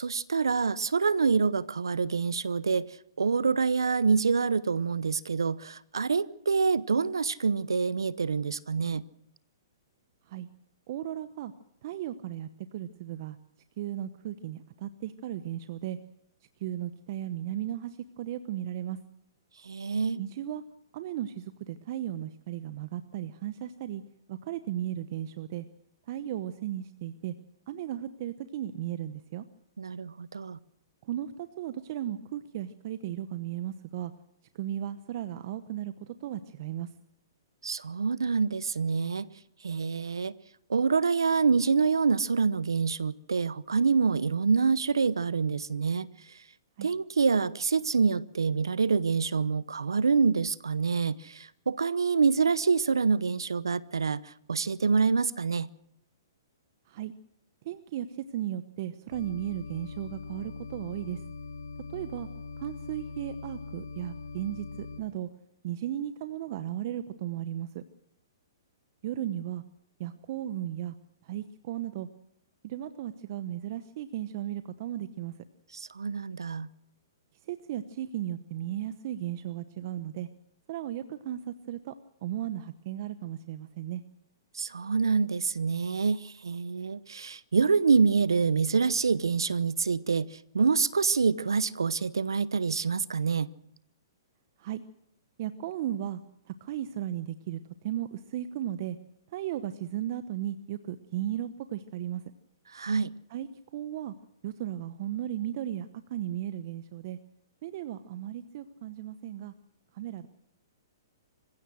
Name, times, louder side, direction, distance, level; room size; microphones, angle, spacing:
voice 1, 0.0-2.9 3.2-9.0 19.6-20.2 29.8-30.6 37.6-39.3 39.6-40.3 40.7-46.1 46.8-55.7 75.7-76.7 84.5-93.5 102.7-103.1, right 5 dB, 90° right, 0.8 m, -26 dB
voice 2, 10.9-11.5 11.8-13.4 13.8-16.0 16.6-19.0 20.2-20.6 20.9-24.0 24.3-25.7 26.1-27.3 27.7-29.4 31.0-34.1 34.5-36.9 46.8-46.9 56.9-57.1 57.6-61.2 61.9-62.3 62.6-65.3 65.6-67.8 69.0-69.6 70.0-70.9 71.2-72.1 72.6-75.3 77.4-80.3 80.7-81.9 82.2-84.0 94.6-94.8 95.4-96.2 96.5-99.0 99.3-102.2 103.3-104.1 104.4-107.2 107.6-109.5 109.9-110.3, right 11 dB, 50° right, 1.0 m, -35 dB
sound 1, 59.1-65.0, left 4 dB, 85° left, 5.1 m, -42 dB
26.5 x 16.0 x 6.4 m
hypercardioid pair, 130°, 2 cm